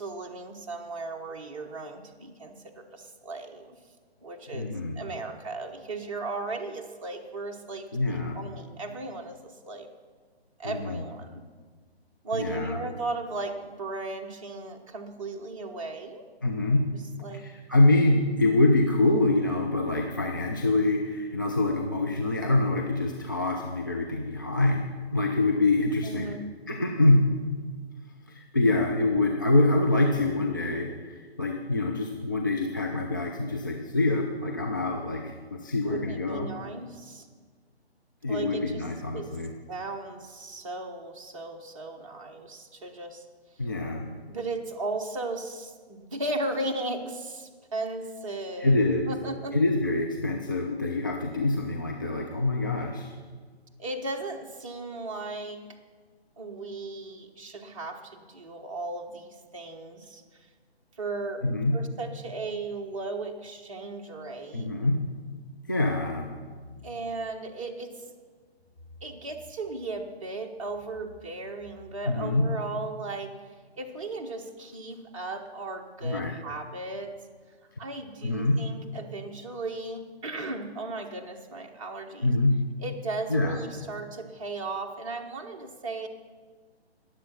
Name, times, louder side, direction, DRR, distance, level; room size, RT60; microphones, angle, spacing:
voice 1, 0.0-3.7 4.2-9.9 10.6-11.4 12.2-16.3 17.2-17.5 26.0-26.5 35.8-37.3 38.3-38.8 39.1-39.3 39.7-43.2 44.3-48.8 49.1-49.6 53.8-55.7 56.4-60.2 61.0-61.4 61.7-64.7 66.8-68.0 69.0-73.4 73.8-77.1 77.8-82.3 82.8-86.1, right 2 dB, 30° right, 3 dB, 1.1 m, -36 dB
voice 2, 4.5-5.0 7.9-8.4 10.6-11.0 12.3-12.8 16.4-16.8 17.3-24.9 25.1-26.4 26.7-27.2 28.3-36.5 38.2-39.5 43.6-44.1 48.6-49.1 49.5-53.1 61.4-61.8 64.5-65.0 65.7-66.2 72.1-72.5 76.0-76.3 78.2-78.6 82.2-82.6 83.3-83.6, left 2 dB, 20° left, 0 dB, 0.5 m, -25 dB
sound 1, 66.1-67.2 68.6-70.0 70.5-73.0, equal, ahead, 3.3 m, -53 dB
20.0 x 7.5 x 5.5 m, 1.5 s
figure-of-eight pair, 140°, 33 cm